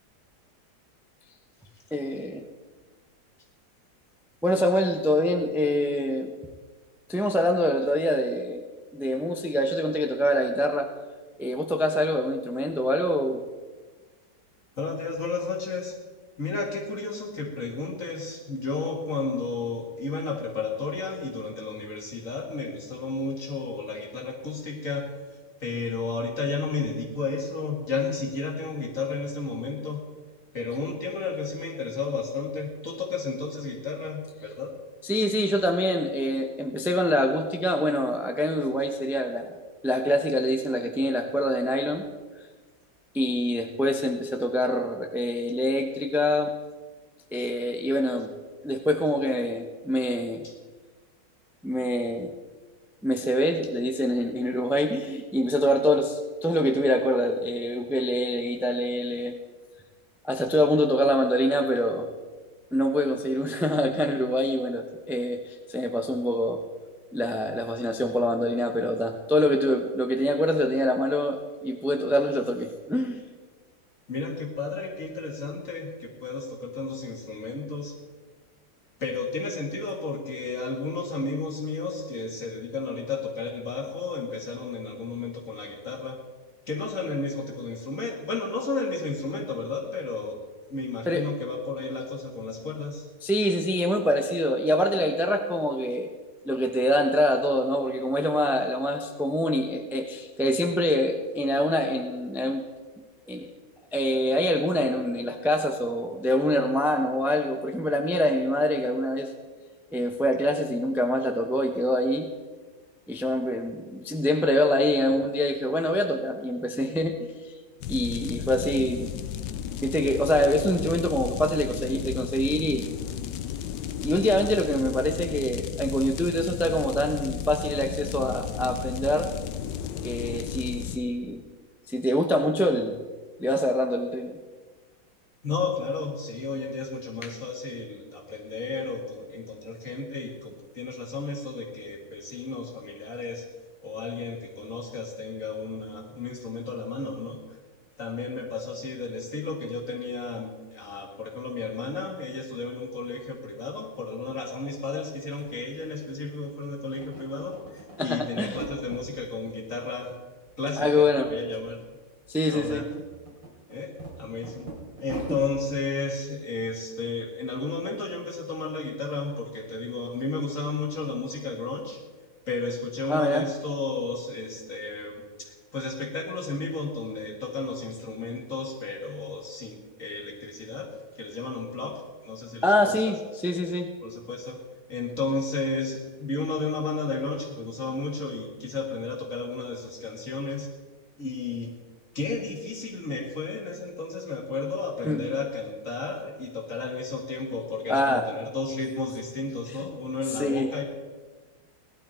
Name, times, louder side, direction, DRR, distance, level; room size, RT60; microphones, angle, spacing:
voice 1, 1.9-2.4 4.4-6.3 7.1-8.6 8.9-10.9 11.4-13.4 35.0-39.5 39.8-42.1 43.1-46.5 47.3-48.3 48.6-50.4 51.6-52.3 53.0-59.3 60.2-62.1 62.7-66.6 67.1-73.2 91.1-91.2 93.2-96.1 96.4-102.7 103.3-103.5 103.9-109.3 109.9-112.3 113.1-117.5 117.9-119.1 119.8-122.9 124.0-129.3 130.0-131.4 131.9-133.0 133.4-134.4 158.0-158.6 160.8-161.3 162.3-162.8 173.1-173.5 182.6-183.9 195.0-195.3 197.9-198.2 200.3-200.7, left 1 dB, ahead, 4 dB, 0.5 m, -25 dB
voice 2, 14.8-16.0 16.4-25.1 25.6-30.1 30.5-34.7 50.4-50.5 74.1-78.0 79.0-86.2 86.7-90.4 90.7-93.1 135.4-143.5 143.8-147.4 148.0-160.1 160.6-161.8 162.5-162.8 163.7-163.9 164.2-164.7 165.0-172.0 172.5-180.9 181.2-183.2 184.0-184.6 184.9-190.7 191.2-191.8 192.1-200.8, left 4 dB, 45° left, -2 dB, 2.8 m, -32 dB
sound 1, 117.8-131.0, left 9 dB, 75° left, 1.3 m, -34 dB
sound 2, 155.1-155.2 155.4-156.5 156.8-159.1 159.5-160.2 160.5-161.3 161.6-161.7 162.2-165.5, right 3 dB, 80° right, 3.7 m, -41 dB
17.5 x 12.0 x 4.5 m, 1.3 s
omnidirectional pair, 2.0 m